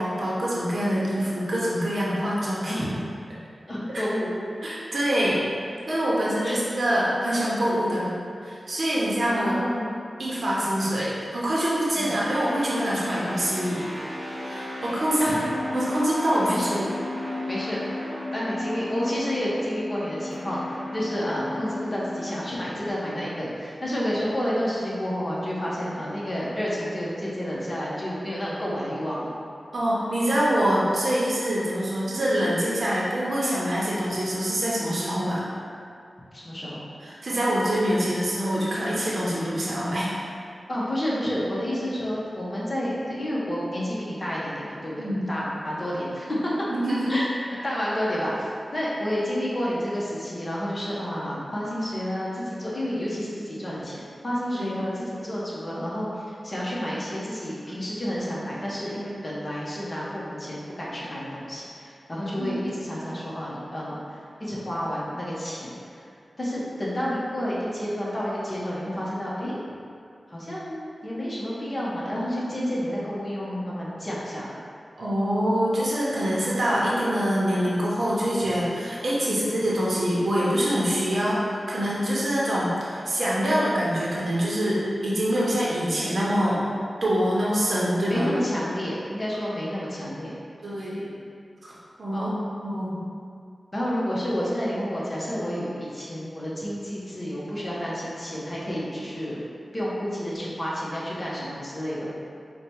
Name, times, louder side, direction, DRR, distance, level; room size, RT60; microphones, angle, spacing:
voice 1, 0.0-2.9 3.9-4.0 4.6-5.4 5.9-9.6 10.2-13.8 14.4-15.4 15.7-16.6 29.7-35.4 37.0-40.1 44.9-45.3 46.7-47.1 54.5-54.8 62.4-62.6 75.0-86.6 87.0-88.3 90.6-91.1 91.6-91.7 92.0-92.3 92.6-93.0, equal, 65° right, -7 dB, 0.8 m, -25 dB
voice 2, 3.7-4.3 6.4-6.6 9.4-9.9 12.0-12.2 15.2-15.4 16.5-16.8 17.5-17.8 18.3-29.3 36.3-36.8 40.7-46.5 47.1-47.3 47.6-65.8 66.4-69.6 70.3-74.5 79.3-79.5 88.1-90.4 92.1-92.3 93.7-99.4 99.7-102.1, equal, 35° left, -7 dB, 1.0 m, -30 dB
sound 1, 12.3-22.9, left 2 dB, 30° right, 0.9 m, -34 dB
4.7 x 2.3 x 4.4 m, 2.4 s
wide cardioid pair, 90°, 0 cm